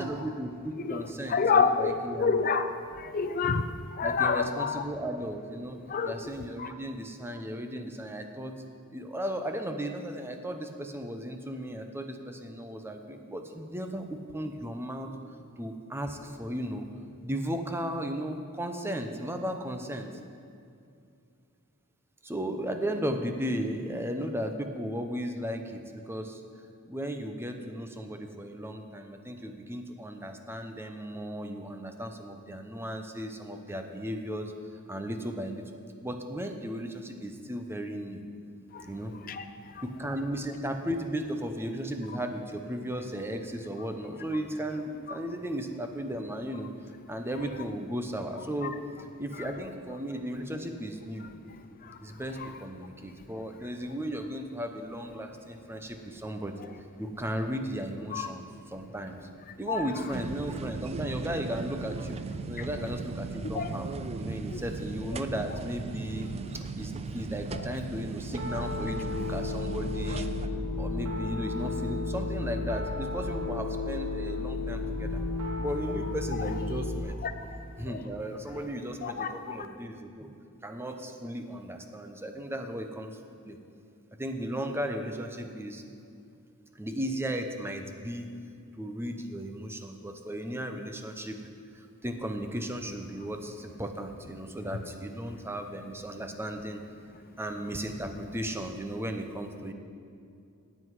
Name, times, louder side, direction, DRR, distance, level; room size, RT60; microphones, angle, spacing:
voice 1, 0.0-2.4 4.0-5.8 6.0-8.5 8.9-15.1 15.6-16.9 17.2-20.1 22.2-26.4 26.9-34.5 34.9-35.6 36.0-38.2 38.9-39.1 39.8-46.7 47.1-48.7 49.2-51.3 52.0-56.5 57.0-59.2 59.6-63.9 64.2-70.3 70.8-75.2 75.6-77.2 77.8-80.3 80.6-83.2 83.4-83.6 84.2-85.8 86.7-88.3 88.8-91.4 91.7-96.8 97.4-99.7, equal, 10° right, 5 dB, 0.8 m, -35 dB
voice 2, 0.8-2.7 3.0-4.8 5.9-6.1 6.6-6.7 38.7-38.8 39.3-39.8 45.1-45.2 51.8-52.0 58.1-58.3 59.7-59.8 63.5-63.7 64.5-64.6 67.5-67.7 70.1-70.2 76.4-76.5 77.2-77.3 77.9-78.0 79.0-79.7, left 5 dB, 40° left, 8 dB, 0.5 m, -28 dB
sound 1, 60.1-70.5, right 4 dB, 30° right, 0.4 m, -37 dB
Piano, 68.4-77.0, left 3 dB, 85° right, 2.2 m, -33 dB
17.5 x 7.8 x 4.7 m, 2.5 s
head